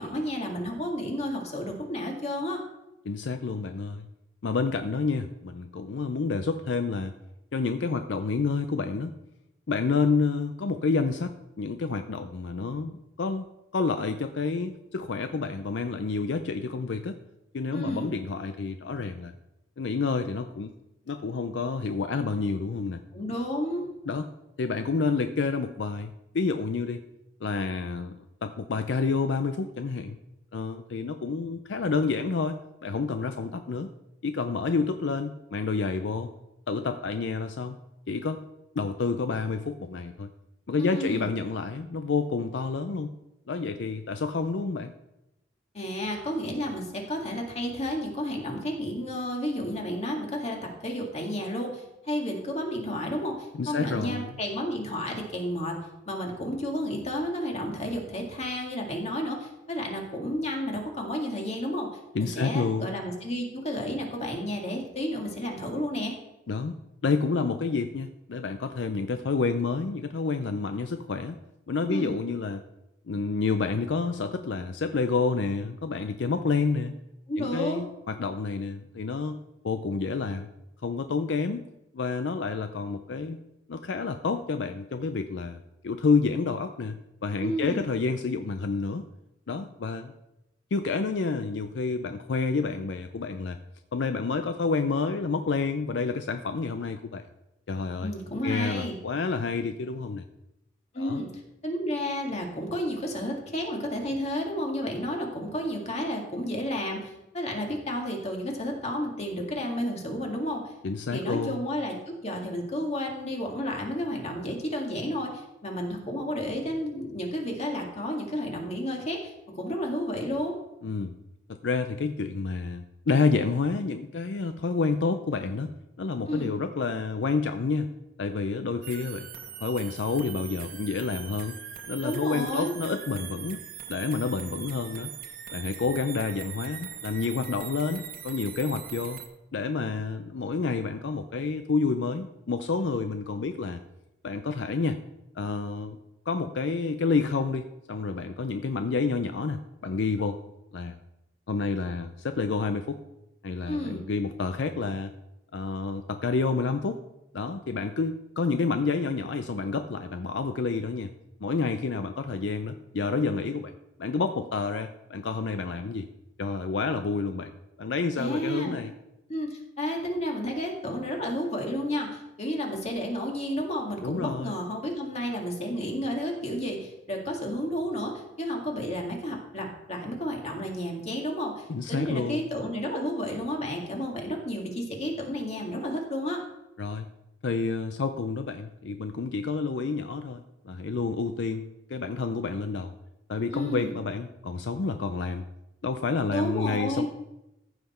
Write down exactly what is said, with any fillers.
Mỏi nha là mình không có nghỉ ngơi thật sự được lúc nào hết trơn á. Chính xác luôn bạn ơi. Mà bên cạnh đó nha, mình cũng, ơ, muốn đề xuất thêm là cho những cái hoạt động nghỉ ngơi của bạn đó, bạn nên, ơ, có một cái danh sách những cái hoạt động mà nó có có lợi cho cái sức khỏe của bạn và mang lại nhiều giá trị cho công việc á. Chứ nếu mà bấm Ừm, điện thoại thì rõ ràng là cái nghỉ ngơi thì nó cũng nó cũng không có hiệu quả là bao nhiêu, đúng hông nè? cũng đúng. Đó, thì bạn cũng nên liệt kê ra một vài, ví dụ như đi là tập một bài cardio ba mươi phút chẳng hạn, ờ, thì nó cũng khá là đơn giản thôi, bạn hổng cần ra phòng tập nữa, chỉ cần mở YouTube lên, mang đôi giày vô, tự tập tại nhà là xong, chỉ có đầu tư có ba mươi phút một ngày thôi, mà cái giá trị bạn Ừm. nhận lại á, nó vô cùng to lớn luôn. Đó, vậy thì tại sao không, đúng hông bạn? À, có nghĩa là mình sẽ có thể là thay thế những cái hoạt động khác nghỉ ngơi, ví dụ như là bạn nói mình có thể là tập thể dục tại nhà luôn, thay vì cứ bấm điện thoại, đúng hông? Chính Công xác nhận rồi, nha, càng bấm điện thoại thì càng mệt, mà mình cũng chưa có nghĩ tới mấy cái hoạt động thể dục thể thao như là bạn nói nữa, với lại là cũng nhanh mà đâu có cần quá nhiều thời gian, đúng hông? Mình chính xác sẽ, gọi là, luôn. mình sẽ ghi chú cái gợi ý này của bạn nha, để tí nữa mình sẽ làm thử luôn nè. Đó, đây cũng là một cái dịp nha, để bạn có thêm những cái thói quen mới, những cái thói quen lành mạnh cho sức khỏe. Mình nói ví dụ Ừm, như là, ừm, nhiều bạn thì có sở thích là xếp Lego nè, có bạn thì chơi móc len nè, cũng những cái được. hoạt động này nè thì nó vô cùng dễ làm, không có tốn kém và nó lại là còn một cái nó khá là tốt cho bạn trong cái việc là, kiểu, thư giãn đầu óc nè, và hạn chế cái Ừm, thời gian sử dụng màn hình nữa. Đó, và chưa kể nữa nha, nhiều khi bạn khoe với bạn bè của bạn là hôm nay bạn mới có thói quen mới là móc len và đây là cái sản phẩm ngày hôm nay của bạn. Trời ơi, ừm, cũng nghe là hay. quá là hay đi chứ, đúng hông nè? Đó, Ừm, tính ra là cũng có nhiều cái sở thích khác mình có thể thay thế, đúng hông? Như bạn nói là cũng có nhiều cái là cũng dễ làm, với lại là biết đâu thì từ những cái sở thích đó mình tìm được cái đam mê thực sự của mình, đúng hông? chính Thì xác nói chung luôn. á là trước giờ thì mình cứ quanh đi quẩn lại mấy cái hoạt động giải trí đơn giản thôi, mà mình cũng hông có để ý đến những cái việc á là có những cái hoạt động nghỉ ngơi khác mà cũng rất là thú vị luôn. Ừm, thật ra thì cái chuyện mà đa dạng hóa những cái, ơ, thói quen tốt của bạn đó, nó là một cái điều Ừm, rất là quan trọng nha. Tại vì á đôi khi á bạn, thói quen xấu thì bao giờ cũng dễ làm hơn, nên là đúng thói quen tốt rồi. nó ít bền vững, để mà nó bền vững hơn đó, bạn hãy cố gắng đa dạng hóa, làm nhiều hoạt động lên, có nhiều kế hoạch vô để mà mỗi ngày bạn có một cái thú vui mới. Một số người mình còn biết là bạn có thể nha, ờ, có một cái cái ly không đi, xong rồi bạn có những cái mảnh giấy nhỏ nhỏ nè, bạn ghi vô là hôm nay là xếp Lego hai mươi phút, hay là bạn Ừm, ghi một tờ khác là, ờ, tập cardio mười lăm phút. Đó, thì bạn cứ có những cái mảnh giấy nhỏ nhỏ vậy xong bạn gấp lại bạn bỏ vô cái ly đó nha. Mỗi ngày khi nào bạn có thời gian đó, giờ đó giờ nghỉ của bạn, bạn cứ bóc một tờ ra, bạn coi hôm nay bạn làm cái gì. Trời ơi, quá là vui luôn bạn. Bạn thấy sao về cái hướng à. này? Ừm, ê, tính ra mình thấy cái ý tưởng này rất là thú vị luôn nha. Kiểu như là, mình sẽ để ngẫu nhiên, đúng hông? Mình Đúng cũng bất rồi, ngờ hông biết hôm nay là mình sẽ nghỉ ngơi theo cái kiểu gì, rồi có sự hứng thú nữa, chứ hông có bị là mấy cái hập lặp lại mấy cái hoạt động là nhàm chán, đúng hông? chính Tính xác ra là cái ý luôn. tưởng này rất là thú vị luôn á bạn. Cảm ơn bạn rất nhiều vì chia sẻ cái ý tưởng này nha, mình rất là thích luôn á. Rồi, thì, ờ, sau cùng đó bạn, thì mình cũng chỉ có cái lưu ý nhỏ thôi là hãy luôn ưu tiên cái bản thân của bạn lên đầu. Tại vì công việc Ừm, mà bạn, còn sống là còn làm, đâu phải là đúng làm ngày xong rồi.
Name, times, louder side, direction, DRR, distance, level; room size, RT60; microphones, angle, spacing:
voice 1, 0.0-2.6 17.7-18.1 23.1-23.9 40.8-41.3 45.7-55.8 56.1-66.1 71.9-72.1 77.3-77.8 87.4-87.9 98.0-98.9 100.9-110.7 111.1-120.6 126.3-126.6 132.0-132.7 153.7-154.0 168.2-168.9 169.3-186.4 193.5-193.9 196.3-197.1, equal, 35° left, 1 dB, 1.9 m, -31 dB
voice 2, 3.1-4.1 4.4-7.1 7.5-9.1 9.7-13.4 13.7-17.2 17.5-19.3 19.8-20.7 21.1-23.0 24.1-24.2 24.6-27.0 27.4-30.2 30.5-33.9 34.2-36.3 36.7-37.8 38.1-38.5 38.8-40.3 40.7-43.1 43.5-44.9 53.5-54.3 62.1-62.9 66.5-71.4 71.7-72.6 73.1-76.9 77.4-79.4 79.6-80.5 80.8-81.6 81.9-83.4 83.7-89.0 89.5-90.1 90.7-93.6 93.9-97.2 97.7-98.1 98.4-100.2 101.0-101.2 110.8-111.6 120.8-121.2 121.5-125.7 126.0-127.9 128.2-129.3 129.6-131.6 131.9-133.6 133.9-135.1 135.5-139.2 139.5-143.8 144.2-145.0 145.4-146.0 146.3-150.4 150.7-151.0 151.5-153.0 153.4-155.1 155.5-157.0 157.3-161.1 161.4-163.7 164.0-166.1 166.4-167.5 167.8-168.9 174.0-174.5 181.7-182.5 186.8-187.1 187.4-192.9 193.3-195.4 195.8-197.1, left 4 dB, 75° left, 9 dB, 0.5 m, -29 dB
sound 1, 128.8-139.3, right 9 dB, 50° right, 0.9 m, -41 dB
14.5 x 5.8 x 4.3 m, 0.89 s
head